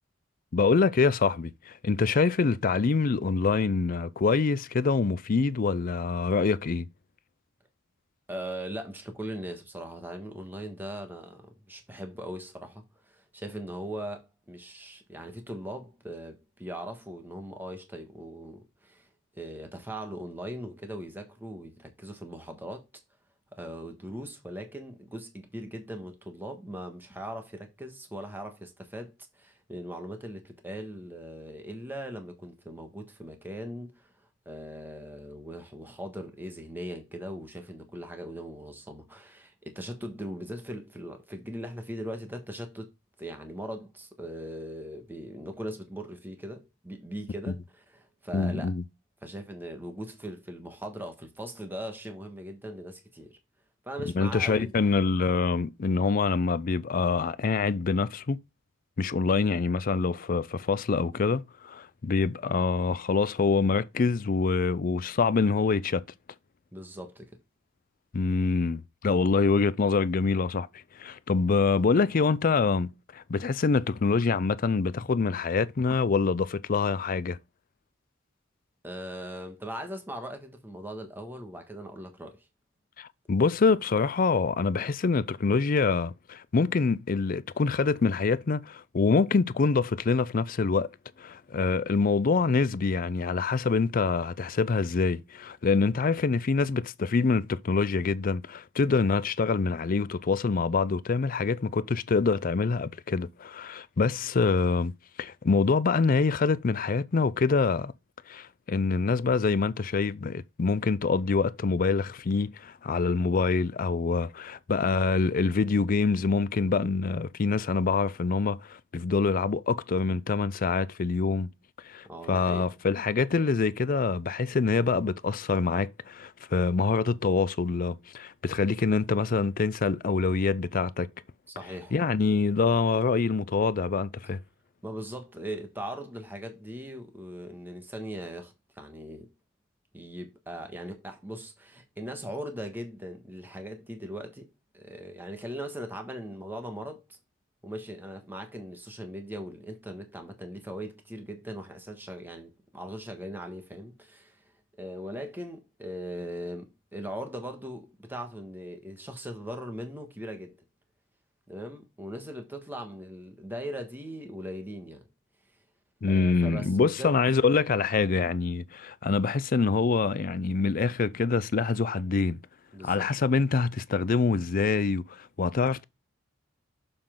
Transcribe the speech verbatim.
بقول لك ايه يا صاحبي؟ انت شايف التعليم الاونلاين كويس كده ومفيد ولا رأيك ايه؟ أه لا، مش لكل الناس بصراحة. تعليم الأونلاين ده أنا مش بحبه أوي الصراحة. شايف إن هو مش يعني في طلاب آه، بيعرفوا إن هم اه يشت- يبقوا آه، يتفاعلوا أونلاين وكده ويذاكروا ويركزوا في المحاضرات آه، والدروس، ولكن جزء كبير جدا من الطلاب ما مش هيعرف يركز ولا هيعرف يستفاد من المعلومات اللي بتتقال آه، إلا لما يكون في موجود في مكان آه، وح- وحاضر ايه ذهنيا كده، وشايف ان كل حاجه قدامه منظمه. التشتت ده وبالذات في ال- في ال- في الجيل اللي احنا فيه دلوقتي ده التشتت يعني مرض آه، بي- ان كل الناس بتمر فيه كده بي- بيه كده. فلا، مم. فشايف ان الوجود في في المحاضره او في الفصل ده شيء مهم جدا لناس كتير، فانا مش انت معاه قوي. شايف ان ال ان هما لما بيبقى قاعد بنفسه، مش اونلاين، يعني مثلا لو في في فصل او كده، بيبقى خلاص هو مركز و- وصعب ان هو يتشتت. بالظبط كده. امم لا والله، وجهة نظرك جميلة يا صاحبي. طب آه، بقول لك ايه، وانت بتحس ان التكنولوجيا عامة بتاخد من حياتنا ولا ضافت لها حاجة؟ أه طب عايز اسمع رايك انت في الموضوع ده الاول، وبعد كده انا اقول لك رايي. بص، بصراحة أنا بحس إن التكنولوجيا ممكن ال- تكون خدت من حياتنا، وممكن تكون ضافت لنا في نفس الوقت. آه، الموضوع نسبي، يعني على حسب أنت هتحسبها إزاي. لأن أنت عارف إن في ناس بتستفيد من التكنولوجيا جدا، تقدر إنها تشتغل من عليه وتتواصل مع بعض وتعمل حاجات ما كنتش تقدر تعملها قبل كده. بس آه، الموضوع بقى إن هي خدت من حياتنا وكده، ان الناس بقى زي ما انت شايف بقت ممكن تقضي وقت مبالغ فيه على الموبايل، او بقى ال- الفيديو جيمز. ممكن بقى ان في ناس انا بعرف ان هما بيفضلوا يلعبوا اكتر من ثماني ساعات في اليوم. اه، دي حقيقه. ففي الحاجات اللي زي كده بحس ان هي بقى بتأثر معاك في مهارات التواصل، بتخليك ان انت مثلا تنسى الاولويات بتاعتك. صحيح. يعني ده رأيي المتواضع بقى، انت فاهم. ما بالظبط إيه، التعرض للحاجات دي وان الانسان ياخد يعني يبقى يعني بص، الناس عرضة جدا للحاجات دي دلوقتي. آه، يعني خلينا مثلا نتعامل ان الموضوع ده مرض. وماشي، انا معاك ان السوشيال ميديا والانترنت عامة ليه فوائد كتير جدا، واحنا اساسا شغ- يعني على طول شغالين عليه، فاهم؟ آه، ولكن آه، العرضة برضو بتاعته ان الشخص يتضرر منه كبيرة جدا. تمام، والناس اللي بتطلع من الدايرة دي قليلين يعني. آه، مم، فبس بص انا بجد. عايز اقول لك على حاجه، يعني انا بحس ان هو يعني من الاخر كده سلاح ذو حدين، على بالظبط. حسب انت هتستخدمه ازاي، وهتعرف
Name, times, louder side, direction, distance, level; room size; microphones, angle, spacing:
voice 1, 0.5-6.9 47.5-47.6 48.3-48.8 54.1-58.4 59.0-66.0 68.1-70.7 71.0-77.4 83.0-90.9 91.2-104.9 105.2-107.9 108.3-121.5 121.8-131.1 131.9-134.4 166.0-172.4 172.8-175.8, left 4 dB, 45° left, 0.4 m, -25 dB
voice 2, 8.3-19.1 19.3-22.8 23.5-34.1 34.4-42.9 43.2-48.7 49.2-53.4 53.8-54.7 66.7-67.3 78.8-82.4 122.1-122.7 131.5-131.9 134.8-139.3 139.9-144.5 144.7-147.2 147.6-154.4 154.8-160.6 161.5-165.0 166.1-167.1 172.7-173.1, equal, 10° right, 1.4 m, -40 dB
6.9 x 5.6 x 3.7 m
head